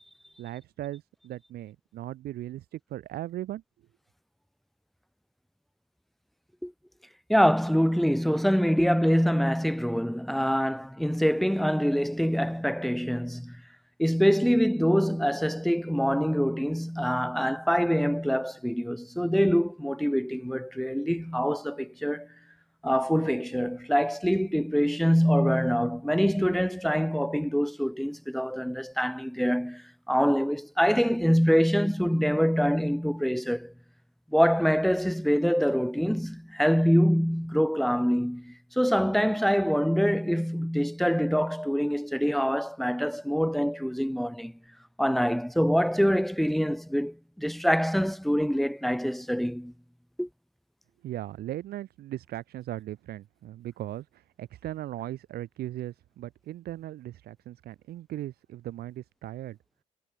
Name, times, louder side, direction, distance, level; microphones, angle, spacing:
voice 1, 0.4-3.6 51.0-59.6, right 14 dB, 70° right, 2.2 m, -38 dB
voice 2, 7.3-13.6 14.0-22.3 22.8-33.7 34.3-44.5 45.0-49.7 50.2-50.3, equal, ahead, 1.0 m, -25 dB
cardioid pair, 110°, 17 cm